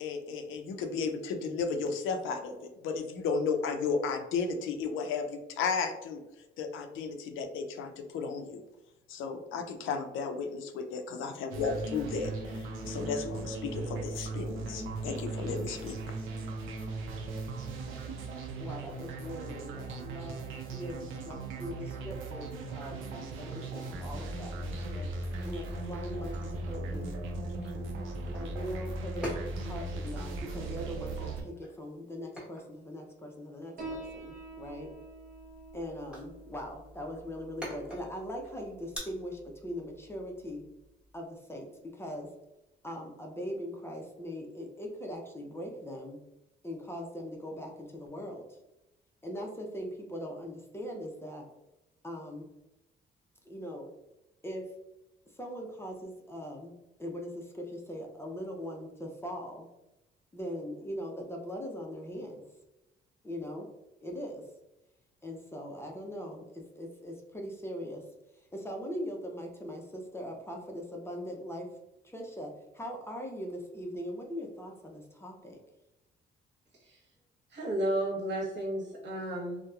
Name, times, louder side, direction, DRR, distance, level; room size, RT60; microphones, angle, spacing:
voice 1, 0.0-6.2 6.6-8.6 9.1-16.0, left 5 dB, 85° left, 6 dB, 0.4 m, -34 dB
sound 1, 11.5-31.4, right 2 dB, 85° right, 0.5 m, -38 dB
voice 2, 18.6-20.4 20.7-25.1 25.4-27.1 28.3-34.9 35.7-40.6 41.1-42.3 42.8-46.2 46.6-48.6 49.2-51.5 52.0-52.5 53.4-53.9 54.4-54.6 55.3-59.7 60.3-62.4 63.2-63.7 64.0-64.4 65.2-68.0 68.4-71.7 72.0-75.6, equal, 10° left, 1 dB, 0.5 m, -41 dB
sound 2, 25.2-39.0, equal, 5° right, 1.1 m, -48 dB
Piano, 33.8-40.8, right 2 dB, 45° right, 0.8 m, -48 dB
voice 3, 77.5-79.6, right 1 dB, 60° right, -3 dB, 1.2 m, -32 dB
2.8 x 2.1 x 2.3 m, 0.96 s
cardioid pair, 90°, 20 cm